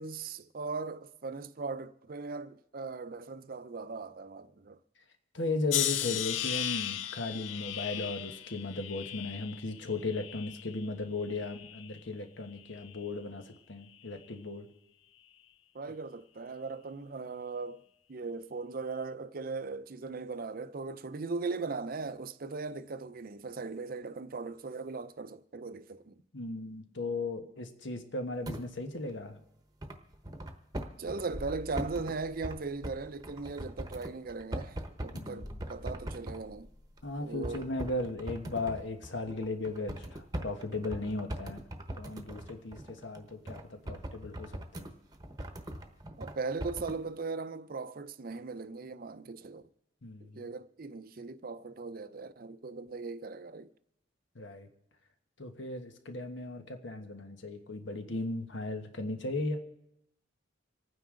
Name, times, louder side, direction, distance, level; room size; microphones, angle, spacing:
voice 1, 0.0-4.8 15.7-17.8 18.1-26.2 31.0-36.7 37.2-37.7 46.2-49.6 50.2-53.7, right 4 dB, 50° right, 0.6 m, -39 dB
voice 2, 5.3-14.7 26.3-29.4 35.1-35.6 37.0-41.6 42.0-44.9 50.0-50.5 54.3-54.7 55.4-59.6, left 2 dB, 70° left, 1.3 m, -36 dB
sound 1, 5.7-10.9 11.3-12.0 12.7-13.0, left 12 dB, 90° left, 0.5 m, -36 dB
sound 2, 28.5-28.7 29.1-29.2 29.8-32.2 32.4-32.6 32.8-36.4 37.0-37.1 37.4-46.4 46.6-47.0, right 1 dB, 20° right, 1.0 m, -41 dB
sound 3, 31.3-39.7 40.0-40.1, equal, 30° left, 0.7 m, -51 dB
26.0 x 9.4 x 3.8 m
head